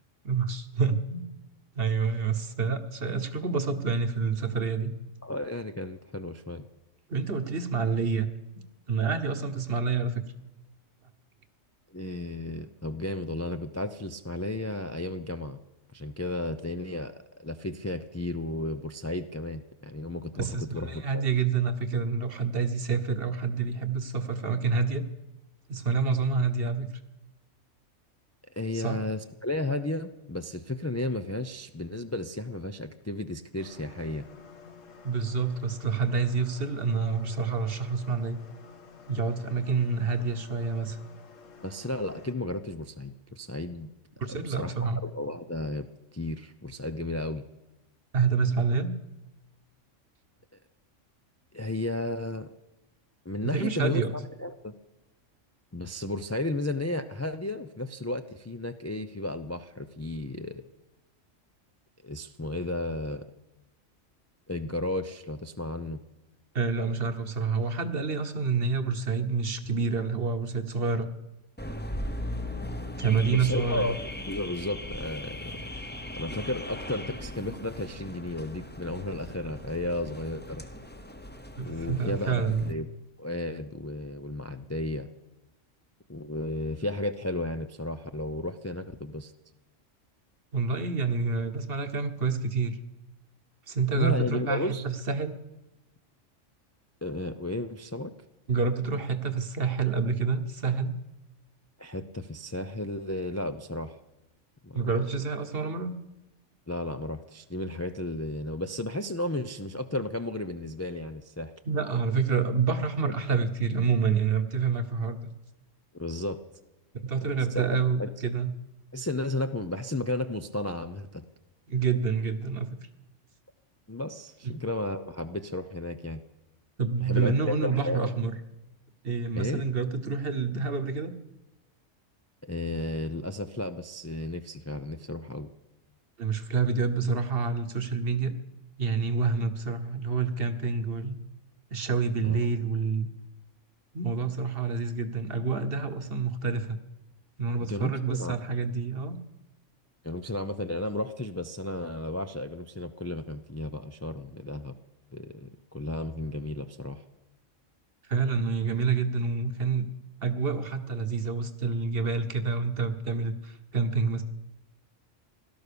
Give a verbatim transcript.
ايوه ايوه، بس لا ش- شكلكم اتبسطتوا يعني في السفريه دي. اه يعني كانت حلوة شوية. انت قلت لي اسماعيليه، انا اهلي اصلا في اسماعيليه على فكره. إيه طب جامد والله، أنا كنت قاعد في الإسماعيلية أيام الجامعة، عشان كده تلاقيني لفيت فيها كتير، وبورسعيد كمان يعني يوم ما كنت بس بخرج كنت بروح اسماعيليه هاديه بورسعيد. جدا على فكره، إن لو حد عايز يسافر او حد بيحب السفر في اماكن هاديه، اسماعيليه معظمها هاديه على فكره. هي صح. إسماعيلية هادية، بس الفكرة إن هي ما فيهاش بالنسبة للسياحة، ما فيهاش أكتيفيتيز كتير سياحية. بالظبط، بس لو حد عايز يفصل انا بصراحه ارشح له اسماعيليه، يقعد في اماكن هاديه شويه مثلا. بس لا لا، أكيد ما جربتش بورسعيد. بورسعيد بورسعيد لا بصراحة بصراحه. تجربة واحدة كتير، بورسعيد جميلة أوي. اهدى من اسماعيليه. هي من بتهيألي ناحية مش هاديه الهدوء، اصلا. بس بورسعيد الميزة إن هي هادية، وفي نفس الوقت في هناك إيه، في بقى البحر، في اسمه إيه ده، الجراش لو تسمع عنه. آه لا مش عارفه بصراحه، هو حد قال لي اصلا ان هي بورسعيد مش كبيره، اللي هو بورسعيد صغيره كمدينه بورسعيد صغيره يعني. اه بالظبط بالظبط. آه، أنا فاكر أكتر تاكسي كان بياخد هناك عشرين جنيه يوديك من أولها لآخرها، فهي صغيرة. بس وفيها بقى فعلا. زي فؤاد و- والمعدية، وفيها حاجات حلوة يعني بصراحة، لو رحت هناك هتتبسط. والله يعني بسمع لها كلام كويس كتير. بس انت لا جربت تروح يعني بقى حته في بص، الساحل؟ آه، وإيه مش سمك. جربت تروح حته في الساحل قبل كده، الساحل؟ حتة في الساحل آه، لا بصراحة ما جربتش ما الساحل اصلا ولا مره؟ لا لا، ما رحتش. دي من الحاجات اللي أنا بس بحس إن هو مش مش أكتر مكان مغري بالنسبة لي يعني الساحل. لا على فكره البحر الاحمر احلى بكتير عموما، يعني انا متفق معاك في الحوار ده. بالظبط. انت رحت بس الغردقه بحس وكده؟ بحس الناس هناك، بحس المكان هناك مصطنع عامة. جدا جدا على فكره. بس عشان كده ما ما حبيتش أروح هناك يعني. طب بحب بما اننا الأماكن قلنا البحر الهادية. احمر، إيه مثلا إيه؟ جربت تروح الدهب قبل كده؟ آه للأسف لا، بس نفسي فعلا نفسي أروح أوي. انا بشوف لها فيديوهات بصراحة على السوشيال ميديا، يعني وهم بصراحة اللي هو الكامبينج والشوي بالليل، والموضوع صراحة لذيذ جدا، أجواء دهب أصلا مختلفة. إن أنا جنوب بتفرج بس على سيناء. الحاجات دي اه. جنوب سيناء عامة يعني أنا ما روحتش، بس أنا أنا بعشق جنوب سيناء بكل مكان فيها بقى، شرم، دهب، آه، كلها أماكن جميلة بصراحة. فعلا هي جميلة جدا، وكان أجواءه حتى لذيذة وسط الجبال كده وأنت بتعمل كامبينج مثلا.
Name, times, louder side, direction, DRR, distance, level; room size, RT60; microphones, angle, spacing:
voice 1, 0.2-1.2 1.8-4.9 7.1-8.3 8.9-10.2 20.4-25.0 25.7-26.9 28.7-29.0 35.0-38.4 39.1-41.0 44.2-45.0 48.1-48.9 53.4-54.1 66.5-71.1 73.0-74.0 81.6-82.7 90.5-92.8 93.7-95.4 98.5-100.9 104.7-105.9 111.7-115.3 117.0-118.5 121.7-122.8 124.4-124.6 126.8-128.3 129.0-131.1 136.2-138.3 138.8-141.2 141.7-143.1 143.9-146.8 147.4-149.2 158.1-159.9 160.2-164.2, right 5 dB, 50° right, 9 dB, 1.2 m, -28 dB
voice 2, 5.2-6.6 11.9-15.6 15.9-21.3 28.6-34.2 41.6-43.9 44.3-45.9 46.1-47.4 51.5-52.5 53.2-54.0 54.4-54.7 55.7-60.6 62.0-63.2 64.5-66.0 73.3-73.9 74.3-75.7 76.1-80.6 81.6-82.9 83.2-85.1 86.1-89.3 93.9-94.8 97.0-98.1 101.8-104.0 104.6-104.8 106.7-111.5 116.0-116.4 118.0-118.1 118.9-121.2 123.9-126.2 127.0-128.1 129.3-129.6 132.4-135.5 142.2-142.5 147.6-147.9 148.2-148.3 150.0-154.8 155.1-157.0, left 2 dB, 25° left, 8 dB, 0.3 m, -33 dB
sound 1, 33.6-42.3, left 5 dB, 80° left, 1.4 m, -51 dB
Car / Alarm, 71.6-82.7, left 1 dB, 10° left, 0.8 m, -39 dB
17.0 x 12.5 x 6.8 m, 1.0 s
omnidirectional pair, 1.3 m